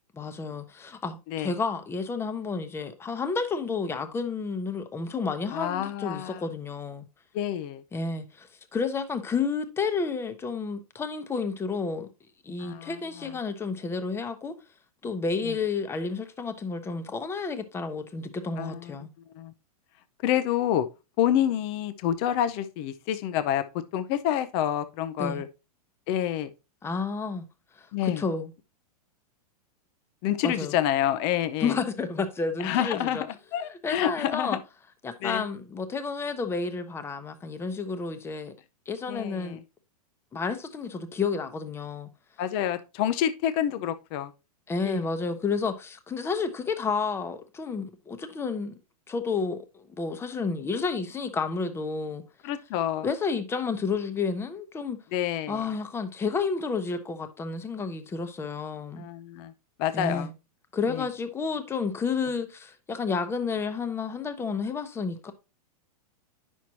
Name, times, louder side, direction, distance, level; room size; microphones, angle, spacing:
voice 1, 0.1-7.0 7.9-12.1 12.4-14.5 15.0-19.1 25.2-25.4 26.8-27.4 27.8-28.5 30.4-30.8 31.6-33.2 33.8-34.6 35.0-38.5 38.9-39.6 40.3-42.1 44.7-48.7 49.1-52.2 53.0-55.0 55.5-59.0 59.9-60.3 60.7-65.3, left 4 dB, 10° left, 0.9 m, -31 dB
voice 2, 5.5-6.4 7.3-7.8 12.6-13.3 15.4-15.5 18.6-18.9 19.3-19.5 20.2-20.9 21.2-23.6 23.9-25.5 26.1-26.5 27.9-28.2 30.2-31.8 32.6-34.6 35.2-35.4 39.1-39.6 42.4-44.3 44.8-45.1 52.4-53.1 55.1-55.7 59.0-59.5 59.8-60.3 60.9-61.0, left 11 dB, 40° left, 0.6 m, -28 dB
9.0 x 6.2 x 2.9 m
hypercardioid pair, 135°, 20 cm